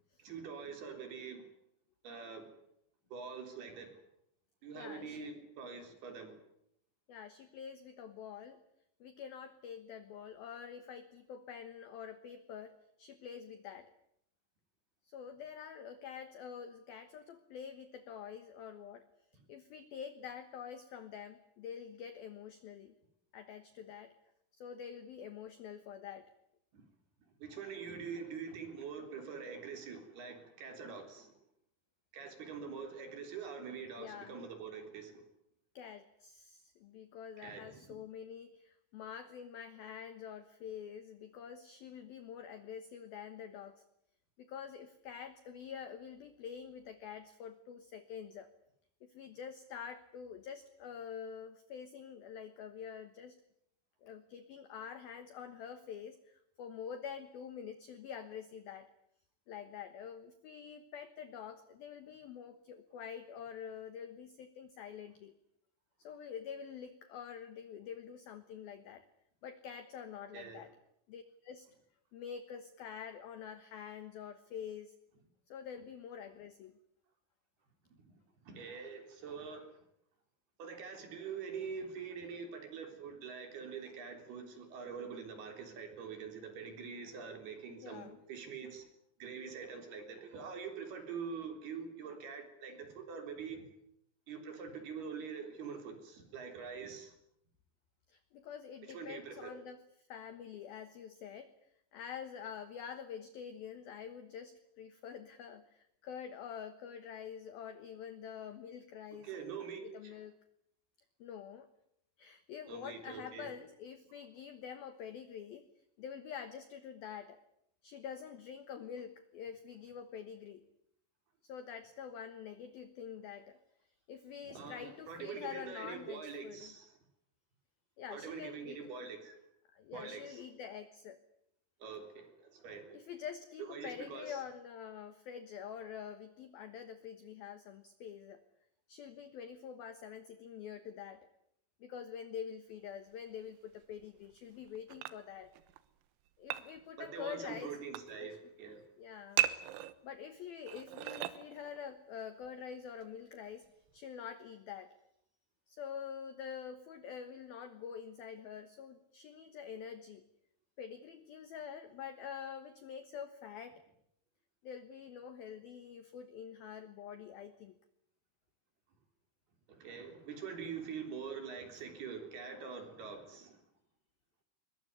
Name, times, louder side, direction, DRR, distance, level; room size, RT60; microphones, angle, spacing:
voice 1, 0.2-1.4 2.0-2.5 3.1-4.0 4.6-6.4 26.7-26.8 27.4-31.3 32.1-35.2 37.4-38.0 70.3-70.6 77.9-78.1 78.4-79.8 80.6-88.9 89.2-93.7 94.3-97.1 98.9-99.5 109.1-110.1 112.7-113.5 124.4-126.9 128.1-129.4 129.9-130.4 131.8-133.0 133.6-134.4 147.0-148.8 169.7-173.6, right 6 dB, 50° right, 6 dB, 5.3 m, -45 dB
voice 2, 4.7-5.3 7.1-8.6 9.0-13.9 15.0-19.1 19.5-22.9 23.3-24.1 24.5-26.3 34.0-34.4 35.7-43.8 44.4-48.5 49.0-53.4 54.0-58.9 59.5-65.3 66.0-69.1 69.4-70.7 71.1-71.7 72.1-74.9 75.5-76.8 87.8-88.2 98.1-99.8 100.1-101.5 101.9-109.3 109.8-110.3 111.2-111.7 112.2-115.7 116.0-117.4 117.8-120.6 121.4-123.6 124.1-126.7 128.0-129.1 129.7-131.2 132.9-138.4 138.9-141.3 141.8-145.5 146.4-147.8 148.2-148.3 149.0-149.4 150.0-153.7 153.9-154.9 155.7-160.2 160.8-163.8 164.6-167.8, left 8 dB, 70° left, 11 dB, 2.3 m, -47 dB
sound 1, 143.8-144.4 144.7-145.8 146.3-146.8 147.2-148.2 149.4-150.2 150.7-152.0 152.4-152.5 153.0-153.1 153.6-154.0, right 13 dB, 80° right, 3.9 m, -37 dB
22.5 x 21.5 x 9.7 m, 0.76 s
omnidirectional pair, 6.0 m